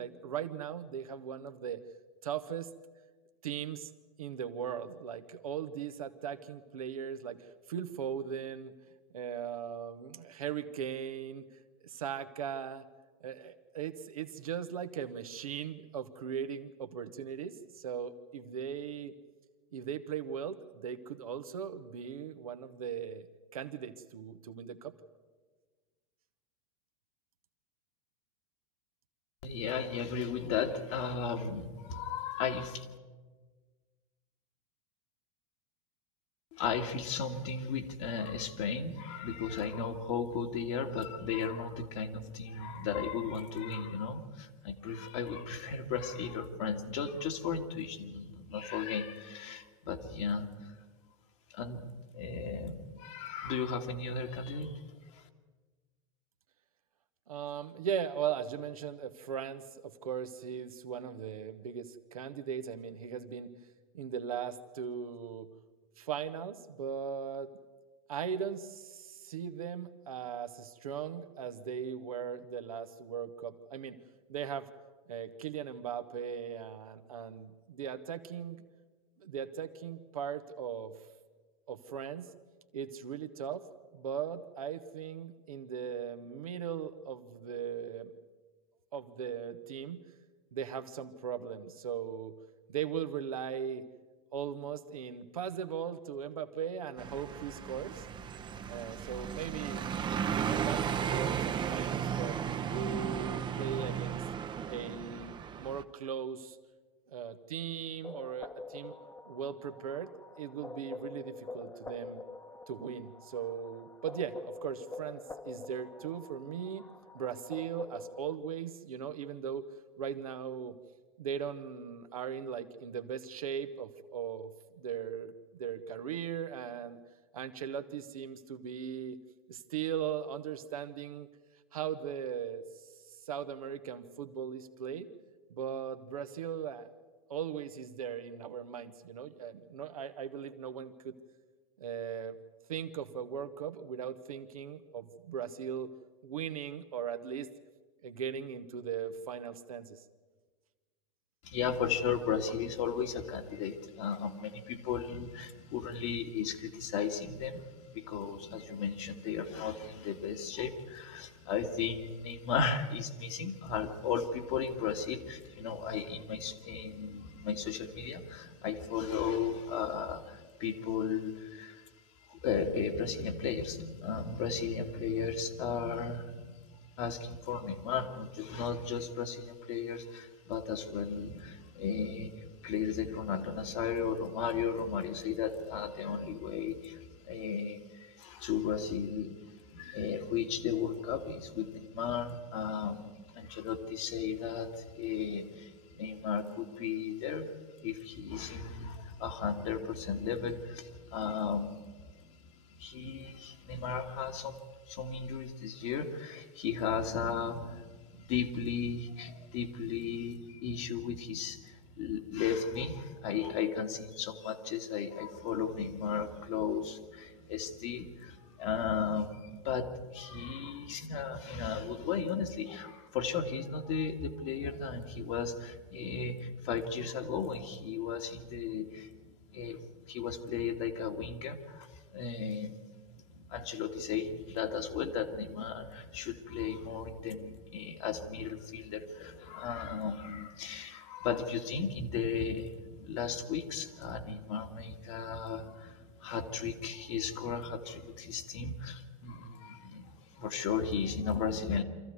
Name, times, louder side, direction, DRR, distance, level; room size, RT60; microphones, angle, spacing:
voice 1, 0.0-1.8 2.2-2.7 3.4-3.9 4.2-8.7 9.1-11.5 11.8-12.9 13.2-19.1 19.7-23.3 23.5-24.9 57.3-63.6 63.9-65.5 66.0-67.5 68.1-74.0 74.3-74.7 75.1-78.6 79.2-80.9 81.7-82.3 82.7-83.6 83.9-88.1 88.9-90.1 90.5-92.3 92.7-93.9 94.3-98.1 98.7-99.9 100.3-104.2 104.7-106.6 107.1-109.0 109.2-110.1 110.4-112.2 112.7-116.8 117.1-120.8 121.2-124.5 124.8-127.0 127.3-129.2 129.5-131.3 131.7-135.1 135.5-136.9 137.3-141.2 141.8-142.4 142.7-145.9 146.2-147.5 148.0-150.0, right 8 dB, 75° right, 9 dB, 1.1 m, -38 dB
voice 2, 29.4-32.9 36.5-50.7 51.5-54.8 55.1-55.2 151.4-171.9 172.3-176.5 177.0-189.4 189.7-197.5 197.8-232.8 233.3-251.8, left 6 dB, 60° left, 4 dB, 2.0 m, -35 dB
sound 1, 97.0-105.8, right 8 dB, 25° right, 0.8 m, -35 dB
sound 2, 108.0-118.4, left 3 dB, 15° left, 1.1 m, -46 dB
24.5 x 14.5 x 9.5 m, 1.4 s
figure-of-eight pair, 90°, 18 cm